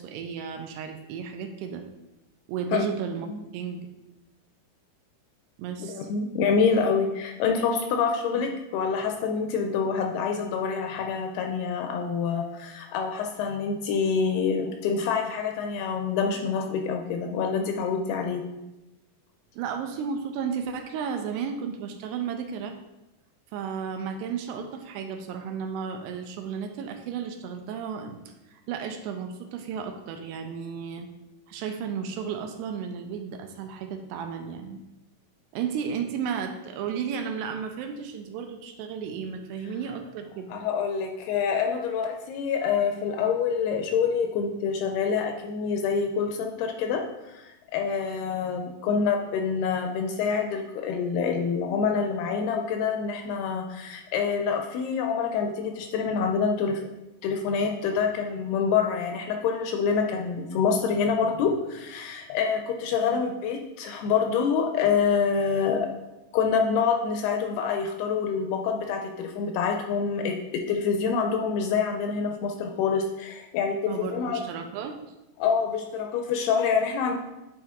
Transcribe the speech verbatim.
تسويقية مش عارف إيه حاجات كده حلو. وdigital marketing بس. جميل جميل أوي. أنتِ مبسوطة بقى في شغلِك والّا حاسة إن أنتِ بتدو هت عايزة تدوّري على حاجة تانية أو أو حاسة إن أنتِ بتنفعي في حاجة تانية وده مش مناسبِك أو كده والّا أنتِ اتعودتِ عليه؟ لأ بُصّي مبسوطة، أنتِ فاكرة زمان كنت باشتغل medical rep فما كانش ألطف حاجة بصراحة، إنما الشغلانات الأخيرة اللي اشتغلتها لأ قشطة مبسوطة فيها أكتر، يعني شايفة إنه الشغل أصلًا من البيت ده أسهل حاجة تتعمل يعني. أنتِ أنتِ ما ت قولي لي أنا م لأ ما فهمتش أنتِ برضه بتشتغلي إيه؟ ما تفهميني أكتر كده. هاقول لِك، أنا دلوقتي آآ في الأول شغلي كنت شغالة أكني زي call center كده، آآ كنا بن بنساعد الك ال العُملا اللي معانا وكده إن إحنا آآ لأ في عُملا كانت بتيجي تشتري من عندنا التليف التليفونات ده كان من برّه، يعني إحنا كل شغلنا كان في مصر هنا برضه، آآ كنت شغالة من البيت برضه، آآ كنا بنقعد نساعدهم بقى يختاروا الباقات بتاعة التليفون بتاعتهم، الت التلفزيون عندهم مش زي عندنا هنا في مصر خالص، يعني آه التلفزيون برضه عن باشتراكات؟ آه باشتراكات في الشهر، يعني إحنا عن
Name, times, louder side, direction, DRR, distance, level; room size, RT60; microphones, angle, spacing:
voice 1, 0.0-1.9 2.5-3.3 3.5-3.9 5.6-6.1 8.4-8.5 19.6-22.7 23.5-31.1 31.5-34.8 35.5-40.6 48.9-49.0 63.1-63.2 73.9-75.0, right 7 dB, 85° right, 5 dB, 2.6 m, -33 dB
voice 2, 5.8-18.4 40.5-56.8 57.2-65.9 66.3-74.4 75.4-77.1, left 6 dB, 80° left, 3 dB, 2.4 m, -26 dB
10.0 x 4.4 x 3.7 m, 0.97 s
omnidirectional pair, 5.0 m